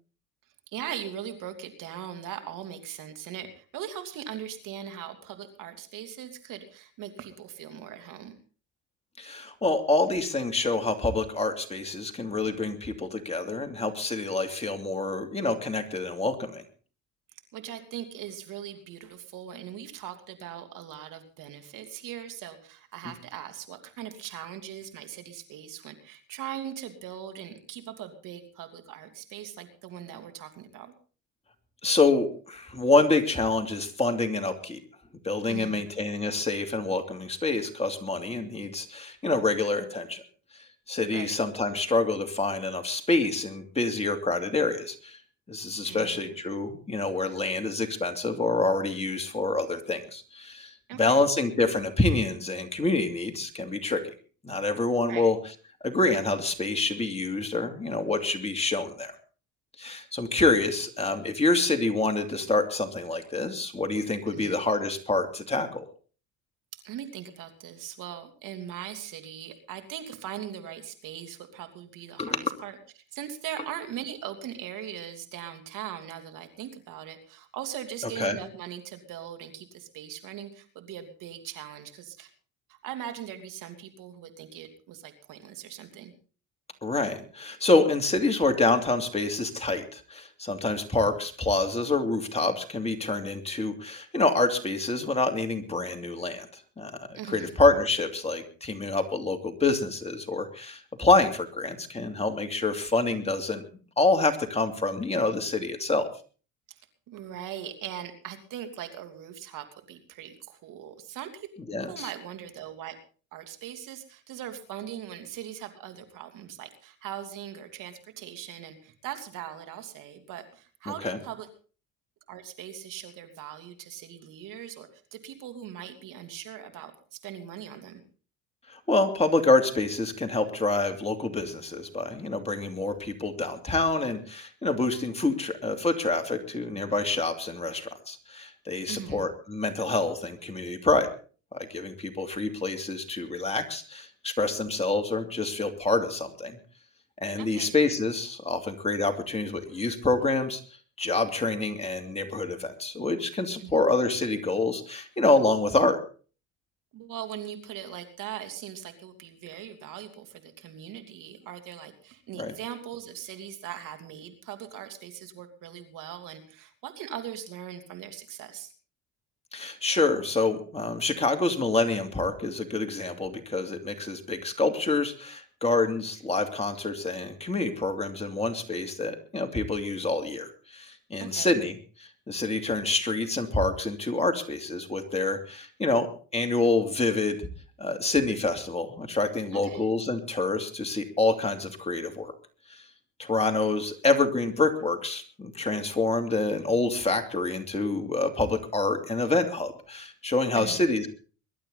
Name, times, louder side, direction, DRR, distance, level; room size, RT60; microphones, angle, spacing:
voice 1, 0.7-8.3 17.5-30.9 35.5-35.8 41.1-41.3 45.8-46.3 50.9-51.2 55.1-55.3 64.2-64.6 66.7-72.8 73.1-82.3 82.7-86.1 97.1-97.6 106.7-106.8 107.1-111.5 111.9-113.0 113.3-121.5 122.3-128.0 138.9-139.2 147.4-147.7 153.6-153.9 156.9-168.7 181.2-181.5 189.5-189.9 200.6-200.9, right 10 dB, 70° right, 7 dB, 3.0 m, -40 dB
voice 2, 9.2-16.6 31.8-34.8 35.2-40.2 40.9-45.2 45.5-54.1 54.4-55.4 55.8-59.1 59.8-65.9 72.2-72.5 78.2-78.4 86.8-103.6 104.0-106.1 111.7-112.1 120.9-121.2 128.7-141.1 141.5-146.6 147.2-150.6 151.0-156.0 162.4-162.5 169.5-187.5 187.8-192.3 192.7-192.8 193.2-201.1, left 3 dB, 20° left, 5 dB, 2.8 m, -27 dB
22.5 x 12.0 x 4.0 m, 0.39 s
supercardioid pair, 85°, 33 cm